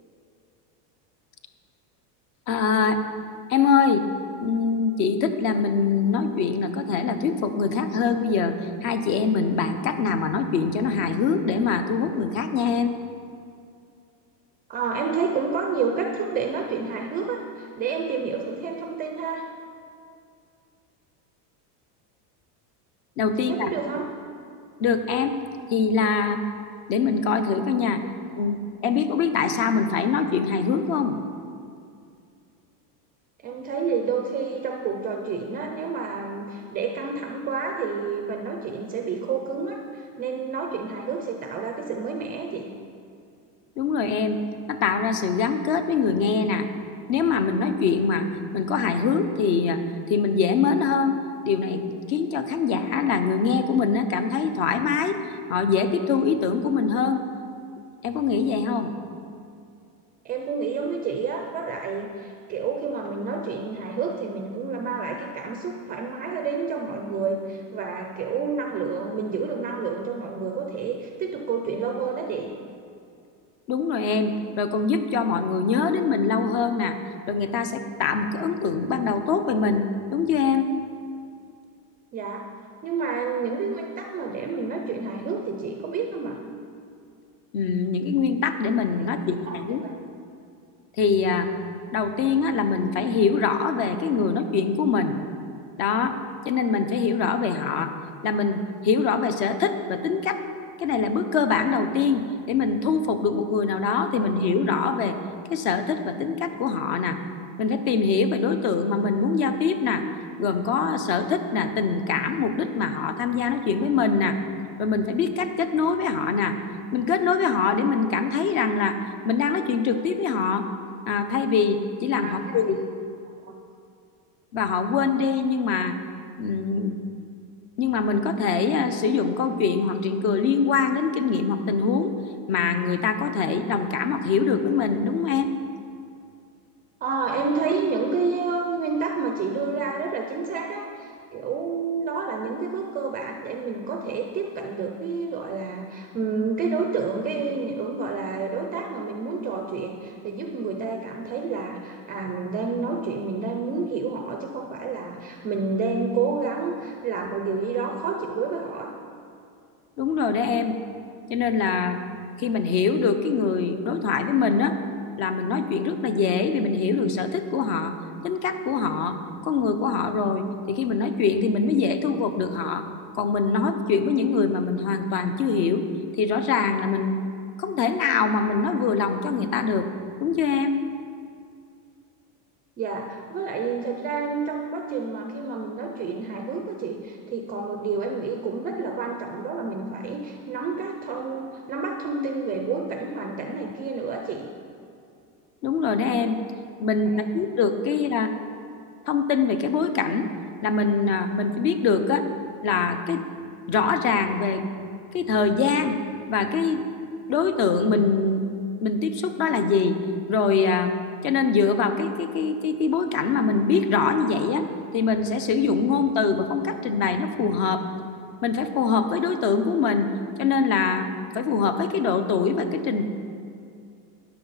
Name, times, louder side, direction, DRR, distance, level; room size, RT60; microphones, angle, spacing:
voice 1, 2.5-3.0 3.5-4.0 4.4-8.5 8.8-12.9 23.2-23.7 24.8-25.3 25.7-26.4 26.9-28.0 28.4-31.1 43.8-44.4 44.7-46.7 47.1-48.3 48.5-49.8 50.1-51.2 51.4-55.2 55.5-57.2 58.0-58.9 73.7-77.0 77.3-79.9 80.1-80.7 87.5-89.8 91.0-91.5 91.9-95.1 95.8-96.2 96.4-97.9 98.2-100.4 100.8-105.1 105.5-107.2 107.6-110.0 110.4-114.4 114.8-116.6 116.9-119.0 119.2-120.7 121.1-122.8 124.5-125.9 126.4-127.0 127.8-132.1 132.5-135.5 160.0-160.8 161.3-162.0 162.4-164.8 165.2-167.9 168.2-169.2 169.4-172.8 173.1-175.8 176.2-177.2 177.6-179.9 180.2-180.7 195.6-196.4 196.8-198.3 199.0-200.3 200.6-202.3 202.6-203.2 203.7-204.6 205.1-206.0 206.3-206.9 207.3-208.4 208.8-210.0 210.3-210.9 211.2-214.6 214.9-217.8 218.4-220.1 220.4-221.1 221.3-223.0, left 5 dB, 55° left, 9 dB, 1.0 m, -23 dB
voice 2, 14.7-19.4 23.4-24.1 33.4-42.7 60.2-72.5 82.1-82.4 82.8-86.4 89.0-89.9 104.1-104.2 122.2-122.6 123.4-123.6 137.0-159.0 182.8-194.5 197.0-197.3, right 5 dB, 20° right, 3 dB, 0.3 m, -29 dB
13.0 x 10.5 x 4.0 m, 2.4 s
supercardioid pair, 150°, 49 cm